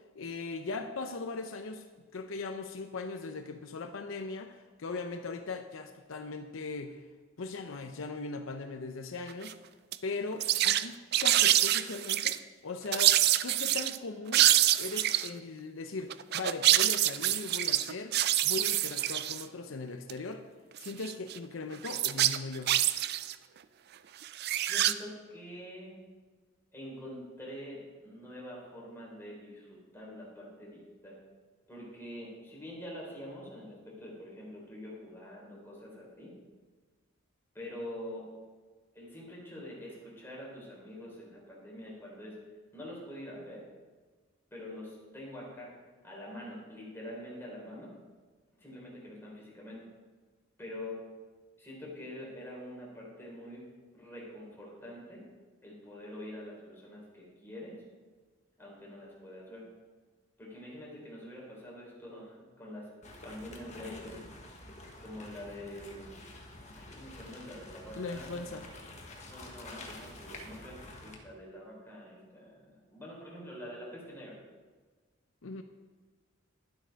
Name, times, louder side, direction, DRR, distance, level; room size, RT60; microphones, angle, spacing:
voice 1, 0.2-1.8 2.1-7.0 7.4-9.6 10.0-12.4 12.6-13.2 13.4-14.5 14.8-20.4 20.8-22.8 68.0-68.7 75.4-75.6, left 3 dB, 75° left, 6 dB, 0.6 m, -39 dB
sound 1, 9.3-9.5 9.9-10.0 10.4-10.9 11.1-12.4 12.9-14.0 14.3-15.3 16.1-19.4 20.1-20.2 20.8-21.4 21.8-23.3 24.2-24.9, right 13 dB, 50° right, 0.4 m, -26 dB
voice 2, 24.7-26.0 26.7-31.2 31.7-36.3 37.5-38.3 38.9-42.4 42.7-43.6 44.5-45.7 46.0-47.9 48.6-49.9 50.6-51.0 51.6-53.6 53.9-55.2 55.6-57.8 58.6-59.7 60.4-62.9 63.2-64.2 65.0-66.1 66.7-68.6 69.3-74.4, left 1 dB, 10° left, -4 dB, 3.6 m, -45 dB
sound 2, 63.0-71.2, left 2 dB, 35° left, 1.3 m, -48 dB
11.5 x 7.8 x 5.2 m, 1.4 s
head